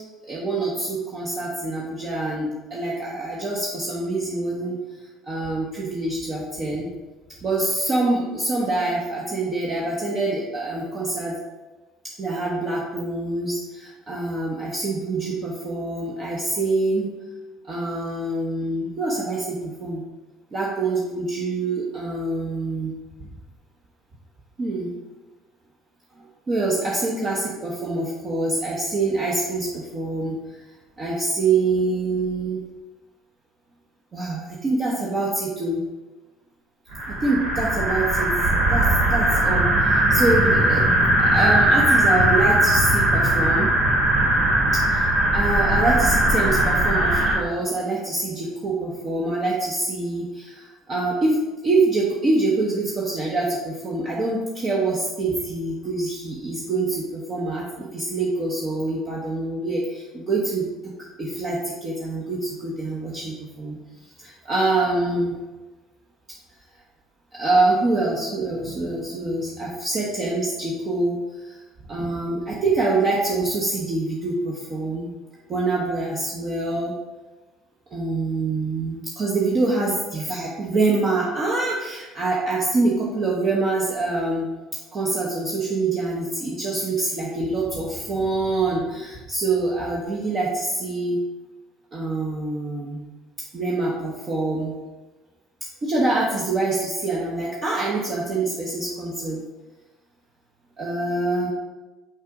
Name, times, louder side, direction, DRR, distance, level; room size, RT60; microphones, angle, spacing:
voice 1, 0.2-4.8 5.2-6.9 7.4-11.4 12.2-17.2 17.6-20.0 20.5-22.9 24.6-24.9 26.5-30.7 31.0-32.6 34.1-35.8 37.0-38.3 38.7-40.9 41.2-43.7 44.7-51.4 51.6-60.9 61.2-63.8 64.0-65.3 67.3-71.6 71.9-75.1 75.5-76.9 77.9-84.5 84.9-91.2 91.9-93.1 93.5-94.7 95.8-99.4 100.8-101.5, right 2 dB, 40° right, -4 dB, 1.1 m, -25 dB
sound 1, 36.9-47.4, right 1 dB, 80° right, 1.8 m, -19 dB
5.5 x 4.8 x 3.7 m, 1.2 s
supercardioid pair, 85°, 0 cm